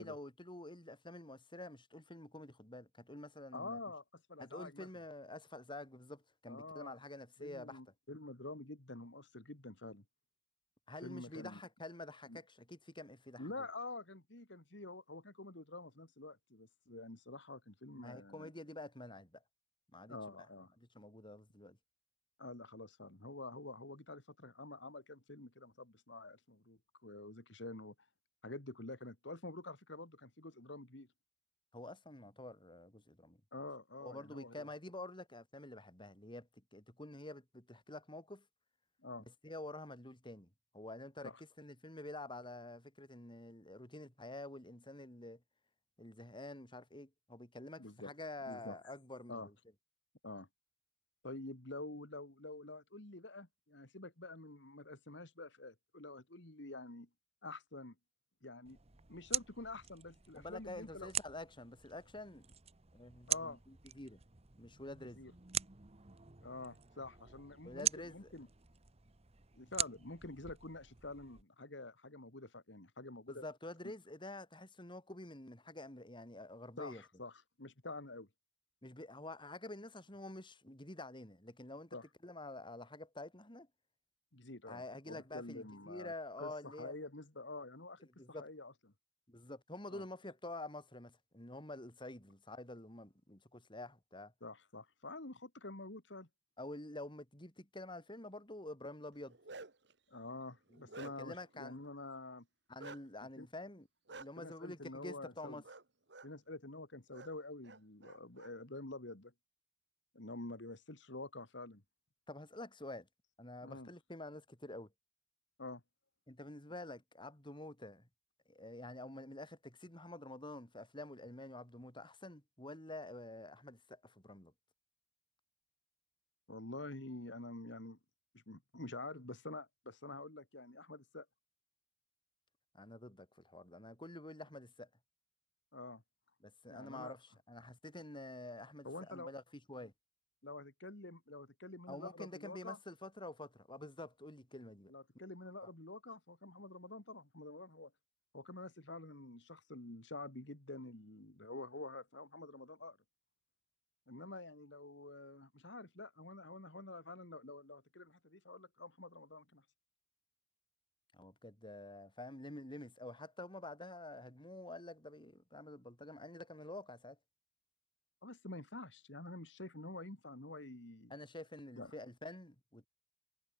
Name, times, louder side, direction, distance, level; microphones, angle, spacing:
voice 1, 0.0-3.8 4.4-7.8 10.9-13.7 18.0-19.4 19.9-20.4 20.8-21.8 31.7-33.4 34.0-38.4 39.4-41.3 41.6-45.4 46.0-49.5 60.3-62.5 62.9-64.2 64.6-65.2 67.6-68.3 73.3-77.0 78.8-82.0 82.2-83.7 84.6-86.9 88.2-88.5 89.3-94.3 96.6-99.4 100.7-100.9 101.2-101.8 102.7-105.6 112.3-113.1 113.4-114.9 116.3-118.1 118.5-124.5 132.7-134.9 136.4-139.4 139.7-139.9 141.9-144.9 145.6-145.7 161.1-167.2 171.1-172.9, left 2 dB, 25° left, 4.2 m, -49 dB
voice 2, 3.5-4.9 6.5-7.0 7.4-10.0 11.0-11.6 12.3-12.4 13.4-18.5 20.1-20.7 22.4-27.9 28.4-31.1 33.5-34.7 39.0-39.3 41.2-41.4 47.8-48.1 48.5-48.8 49.3-49.5 50.2-50.5 51.2-57.1 57.4-57.9 58.4-58.8 59.1-61.1 63.3-63.6 65.2-65.3 66.4-68.5 69.5-73.4 76.8-77.3 77.6-78.3 81.9-82.0 84.3-86.1 86.4-88.0 88.4-88.7 89.9-90.0 94.4-96.3 100.1-102.5 103.4-103.5 104.4-105.6 106.2-109.3 110.1-111.8 113.6-113.9 115.6-115.8 126.5-128.0 128.3-131.3 135.7-136.0 136.7-137.1 138.8-139.3 140.4-142.8 144.9-147.9 148.3-153.0 154.1-159.6 168.2-171.1 171.8-171.9, left 2 dB, 75° left, 2.7 m, -48 dB
sound 1, 58.7-71.4, right 9 dB, 35° right, 1.3 m, -44 dB
Bark, 99.1-99.9 100.4-101.4 102.8-103.0 104.1-104.3 105.6-105.8 106.1-106.3 107.1-107.3 107.6-108.5, right 3 dB, 70° right, 3.1 m, -51 dB
head